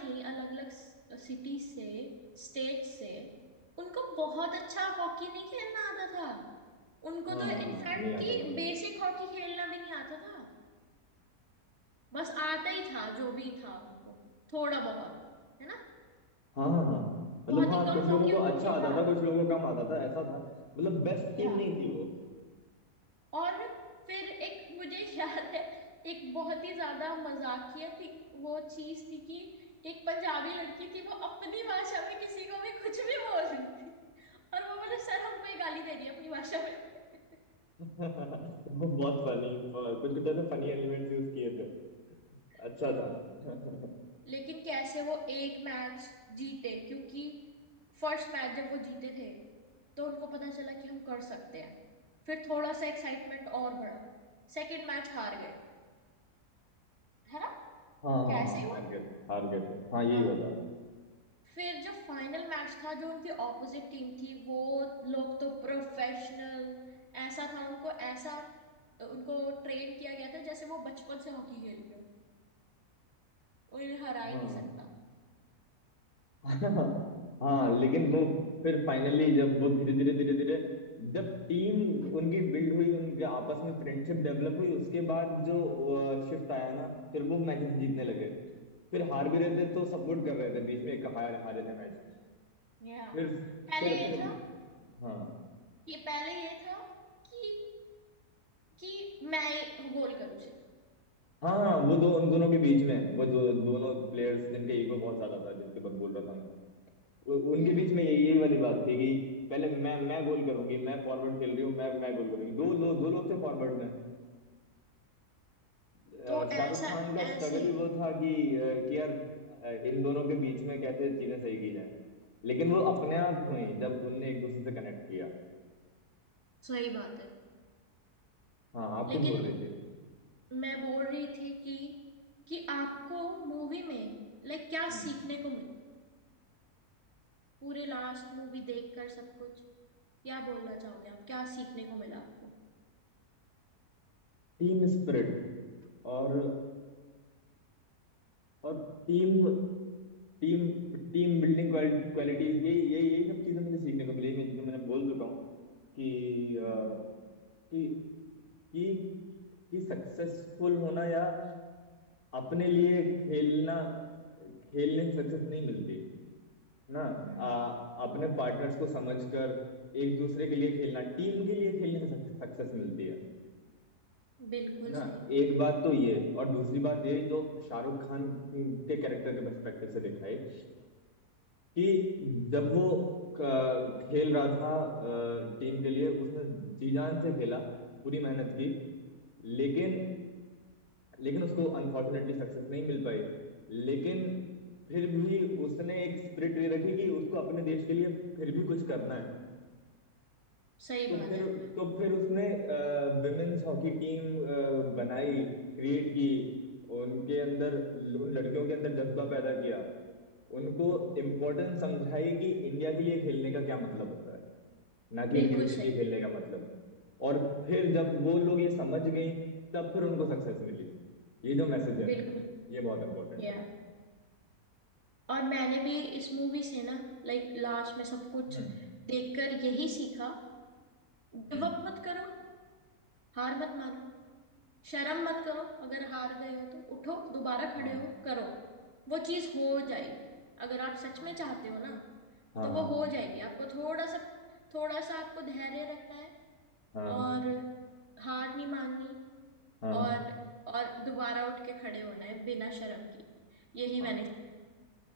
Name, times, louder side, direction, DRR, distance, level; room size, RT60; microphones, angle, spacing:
voice 1, 0.0-3.3 3.8-6.5 7.0-10.5 12.1-14.2 14.5-15.2 15.6-15.9 17.4-19.1 21.4-21.7 23.3-23.8 24.1-36.8 42.5-43.2 44.2-47.4 48.0-49.4 50.0-51.8 52.3-54.1 54.5-55.6 57.3-57.7 58.3-59.0 60.1-60.4 61.5-66.8 67.1-68.5 69.0-72.1 73.7-74.9 87.9-88.3 92.8-93.2 93.7-94.4 95.9-96.9 97.3-97.6 98.8-100.5 107.5-107.8 116.3-117.7 126.6-127.4 129.1-129.6 130.5-132.0 132.5-135.7 137.6-139.6 140.2-142.5 156.6-157.1 167.2-167.7 174.4-175.2 200.8-201.5 215.3-216.0 222.0-222.5 223.4-223.7 225.3-230.5 231.3-232.4 233.3-234.0 234.8-238.6 239.1-240.3 240.6-242.1 242.6-244.3 244.7-246.3 247.1-247.8 248.2-249.2 249.9-250.4 250.7-253.3 253.5-254.3, right 1 dB, 45° right, 3 dB, 2.7 m, -37 dB
voice 2, 7.3-8.5 16.6-17.0 17.5-20.4 20.7-22.1 37.8-41.7 42.6-43.9 58.0-59.0 59.3-60.5 74.3-74.7 76.4-77.0 77.4-78.3 78.6-80.6 81.0-88.3 88.9-91.9 93.1-93.4 93.8-94.3 95.0-95.3 101.4-106.5 107.3-109.2 109.5-113.9 116.1-119.2 119.6-121.9 122.4-125.3 128.7-129.6 134.9-135.0 144.6-145.4 146.0-146.6 148.6-148.8 149.1-149.6 150.4-150.8 151.1-155.4 156.0-157.0 157.7-158.0 158.7-159.0 159.7-160.3 160.6-161.4 162.3-164.0 164.4-166.0 166.9-169.6 169.9-172.2 172.6-173.2 174.9-180.4 181.8-183.1 183.3-187.7 188.0-188.7 189.4-190.0 191.2-193.2 193.7-194.4 194.9-198.1 198.4-199.3 201.1-205.5 205.8-206.5 206.9-209.8 210.5-214.4 215.1-216.6 217.2-219.4 219.7-220.8 221.4-222.1 222.7-223.4 228.5-228.7 231.5-231.6 237.8-238.0 242.5-242.9 246.9-247.2 249.8-250.1 254.0-254.1, left 2 dB, 70° left, 2 dB, 3.5 m, -31 dB
29.5 x 13.0 x 8.3 m, 1.4 s
omnidirectional pair, 1.6 m